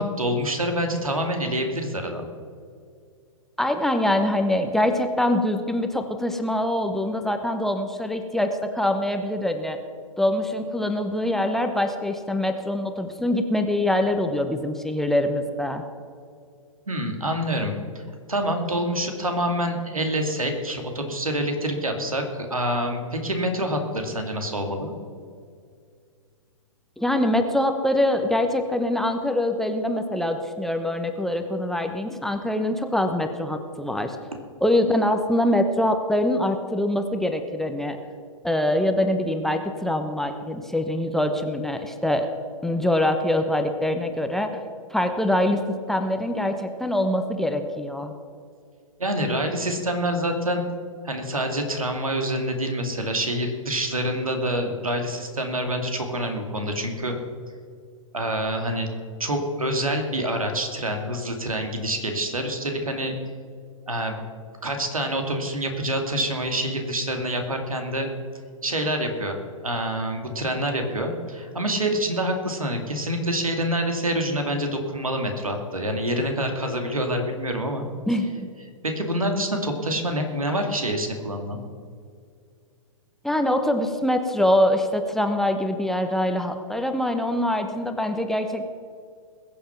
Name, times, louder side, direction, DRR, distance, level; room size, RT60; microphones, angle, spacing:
voice 1, 0.0-2.3 16.9-18.0 18.3-24.9 49.0-50.7 51.0-57.2 58.1-58.9 59.2-63.1 63.9-64.3 64.6-68.1 68.6-69.4 69.6-77.9 78.8-81.6, right 1 dB, 85° right, 4 dB, 2.4 m, -26 dB
voice 2, 3.6-9.8 10.2-15.8 27.0-34.2 34.6-38.0 38.4-42.3 42.6-44.5 44.9-48.1 78.1-78.5 83.2-88.7, left 1 dB, ahead, 5 dB, 0.9 m, -24 dB
21.5 x 7.1 x 5.9 m, 2.2 s
figure-of-eight pair, 115°, 17 cm